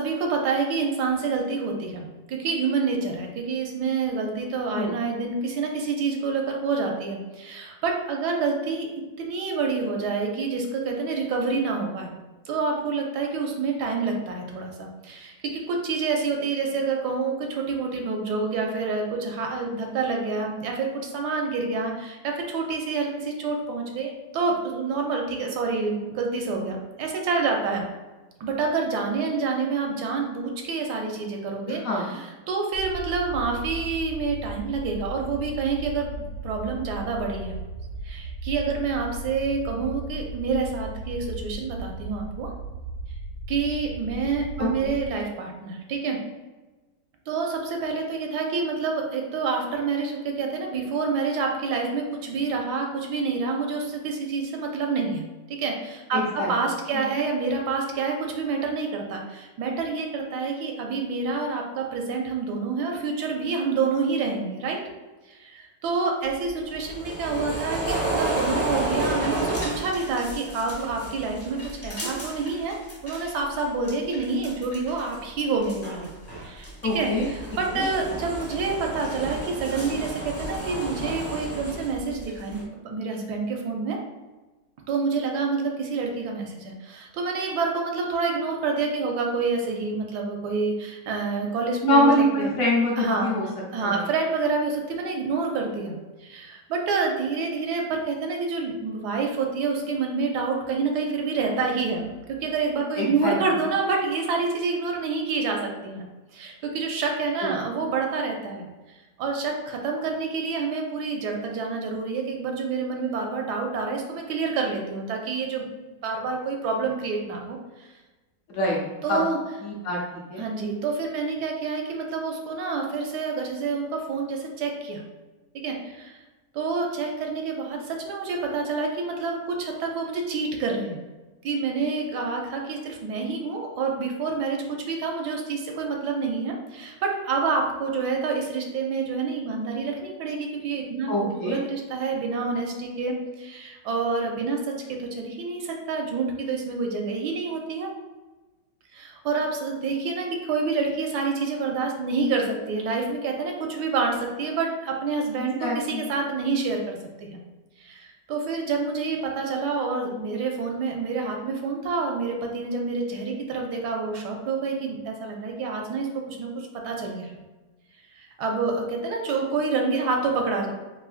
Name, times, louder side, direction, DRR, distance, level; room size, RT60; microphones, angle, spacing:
voice 1, 0.0-8.9 9.2-12.1 12.5-27.8 28.4-36.1 36.4-37.6 38.0-42.5 43.5-46.2 47.3-64.8 65.3-72.8 73.0-76.1 76.4-82.6 82.8-84.0 84.9-92.1 92.4-92.5 93.0-93.3 93.7-106.1 106.3-108.7 109.2-117.9 119.0-119.4 120.4-125.0 125.5-126.2 126.5-131.0 131.4-147.9 148.9-157.4 157.8-167.4 168.2-170.7, right 4 dB, 80° right, 2 dB, 1.1 m, -28 dB
voice 2, 31.7-32.2 44.6-44.9 56.1-56.5 56.9-57.0 76.8-77.3 77.7-77.8 91.8-93.5 93.8-94.1 103.0-103.3 107.4-107.5 118.5-118.8 119.1-119.2 119.6-120.5 141.1-141.6 155.4-156.1, left 1 dB, 60° left, -4 dB, 1.0 m, -24 dB
sound 1, 32.7-45.1, right 2 dB, 85° left, 1.3 m, -36 dB
sound 2, 66.2-73.3 73.6-75.2 75.5-82.6, right 2 dB, 20° left, 0.4 m, -32 dB
3.8 x 2.6 x 2.4 m, 1.2 s
omnidirectional pair, 1.8 m